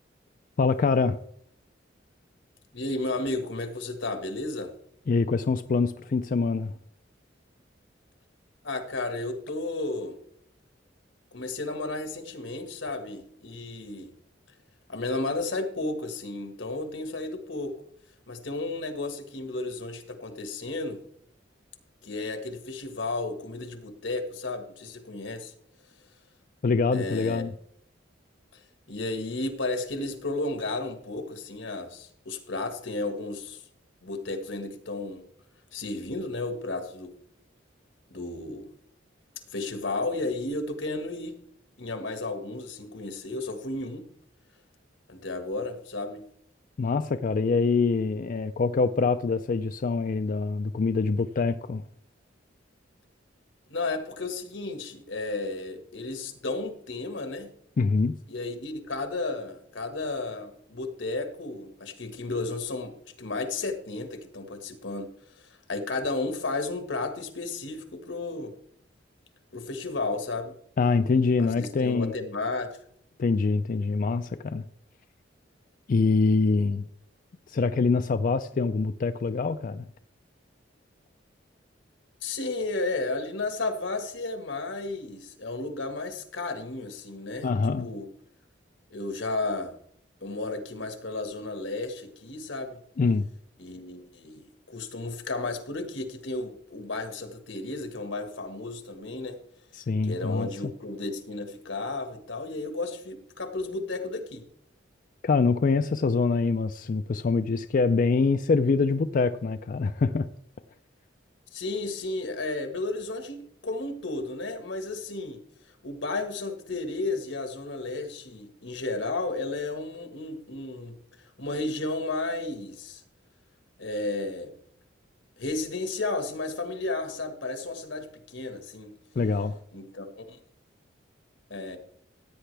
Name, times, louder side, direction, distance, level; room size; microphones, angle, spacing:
voice 1, 0.6-1.2 5.1-6.8 26.6-27.5 46.8-51.8 57.8-58.2 70.8-72.1 73.2-74.6 75.9-76.9 77.5-79.9 87.4-87.9 93.0-93.3 99.7-100.5 105.2-110.3 129.2-129.6, left 4 dB, 45° left, 0.4 m, -25 dB
voice 2, 2.7-4.7 8.6-10.2 11.3-14.1 14.9-17.7 18.3-21.0 22.0-25.5 26.9-27.4 28.5-28.6 28.9-33.7 34.0-35.2 35.7-37.2 38.1-38.7 39.5-41.4 41.8-44.1 45.1-46.3 53.7-57.5 58.3-62.9 63.2-68.5 69.5-70.5 71.4-72.8 82.2-87.5 87.8-88.1 88.9-89.8 90.2-92.8 93.6-99.4 100.0-104.4 111.5-115.4 115.8-121.0 121.4-123.0 123.8-124.5 125.4-128.9 129.7-130.4 131.5-131.8, left 2 dB, 85° left, 1.6 m, -33 dB
16.0 x 9.1 x 3.3 m
head